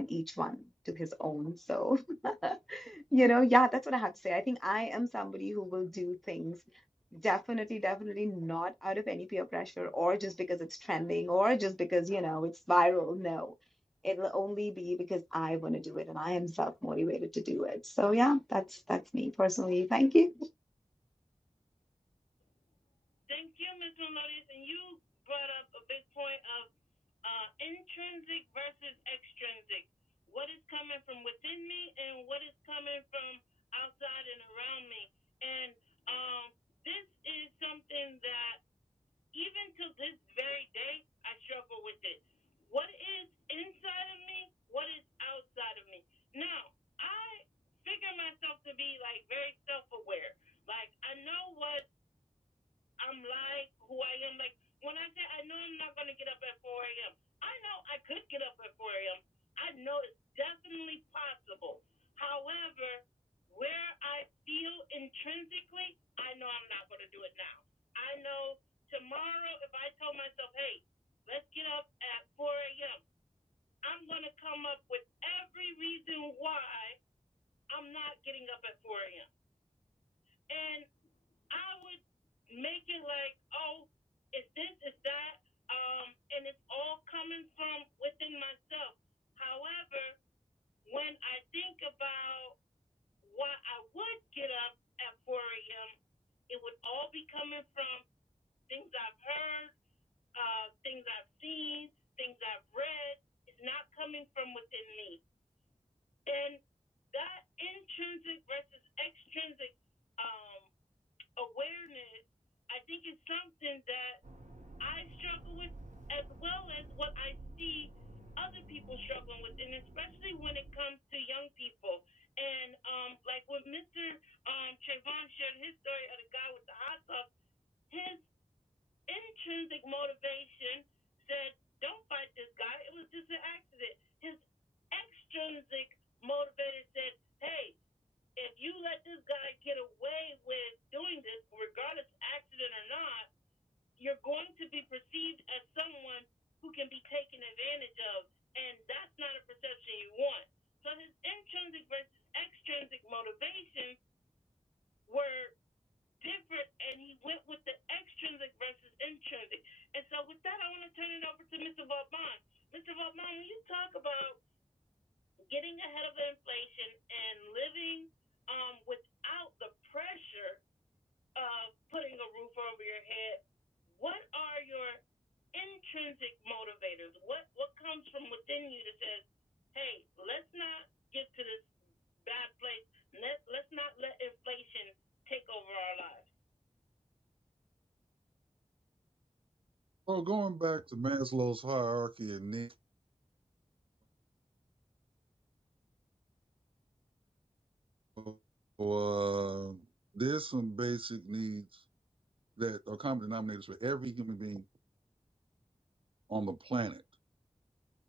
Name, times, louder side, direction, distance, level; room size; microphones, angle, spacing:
voice 1, 0.0-6.6 7.1-13.5 14.0-20.5, equal, ahead, 0.7 m, -31 dB
voice 2, 23.3-25.0 25.3-26.7 27.2-29.8 30.3-33.4 33.7-35.1 35.4-35.8 36.1-36.5 36.8-38.6 39.3-42.2 42.7-46.0 46.3-46.7 47.0-47.4 47.8-50.3 50.7-51.8 53.0-54.5 54.8-57.1 57.4-59.2 59.6-60.1 60.4-61.8 62.2-63.0 63.5-65.9 66.2-67.6 67.9-68.5 68.9-70.8 71.3-73.0 73.8-77.0 77.7-79.3 80.5-80.9 81.5-82.0 82.5-83.9 84.3-85.4 85.7-88.9 89.4-90.1 90.9-92.5 93.2-94.7 95.0-95.9 96.5-98.0 98.7-99.7 100.3-101.9 102.2-103.1 103.6-105.2 106.3-106.6 107.1-108.6 109.0-109.7 110.2-110.7 111.4-112.2 112.7-114.2 114.8-115.7 116.1-117.9 118.4-127.2 127.9-128.2 129.1-130.8 131.3-131.5 131.8-133.9 134.2-134.4 134.9-135.9 136.2-137.1 137.4-137.7 138.4-143.3 144.0-146.2 146.6-148.2 148.5-150.4 150.8-152.0 152.3-154.0 155.1-155.5 156.2-162.4 162.7-164.3 165.5-168.1 168.5-169.0 169.2-170.6 171.3-173.4 174.0-175.0 175.5-179.2 179.7-180.8 181.1-181.6 182.3-182.8 183.1-184.9 185.3-186.2, left 3 dB, 75° left, 0.7 m, -41 dB
Accelerating revving vroom, 114.2-120.8, right 2 dB, 80° right, 1.1 m, -50 dB
voice 3, 190.1-192.7 198.2-198.4 198.8-199.8 200.1-201.8 202.6-204.6 206.3-207.0, right 3 dB, 45° right, 0.4 m, -35 dB
4.3 x 2.5 x 2.4 m
wide cardioid pair, 45°, 13 cm